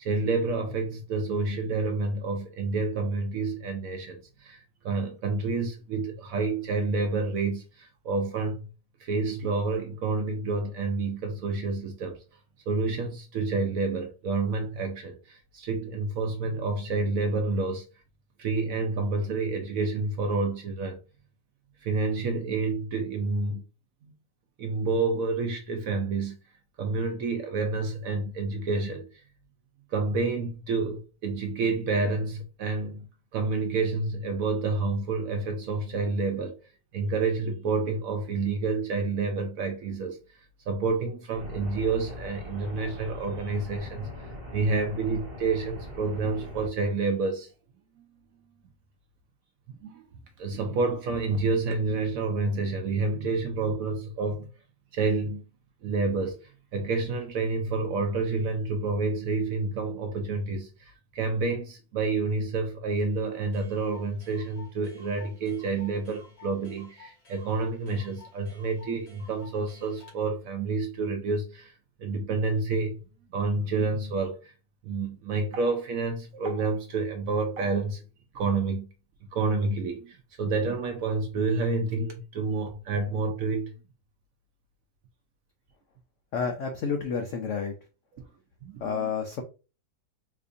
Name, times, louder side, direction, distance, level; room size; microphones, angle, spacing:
voice 1, 0.0-8.7 9.0-12.2 12.7-17.9 18.4-21.0 21.8-23.6 24.0-24.1 24.6-26.4 26.8-29.1 29.9-33.1 33.3-36.6 36.9-40.2 40.7-47.5 49.7-50.0 50.4-54.5 54.9-55.4 55.8-56.4 56.7-71.7 72.0-73.0 73.3-74.5 74.8-78.0 78.3-78.9 79.3-83.7 88.6-89.1, right 3 dB, 70° right, 0.8 m, -29 dB
sound 1, 41.3-46.7, left 1 dB, 30° right, 1.1 m, -41 dB
Clock, 63.0-63.1 63.3-63.4 63.5-70.2, left 3 dB, 60° left, 1.6 m, -53 dB
voice 2, 86.3-87.7 88.8-89.4, left 6 dB, 75° left, 0.6 m, -30 dB
4.3 x 2.5 x 2.6 m
omnidirectional pair, 1.9 m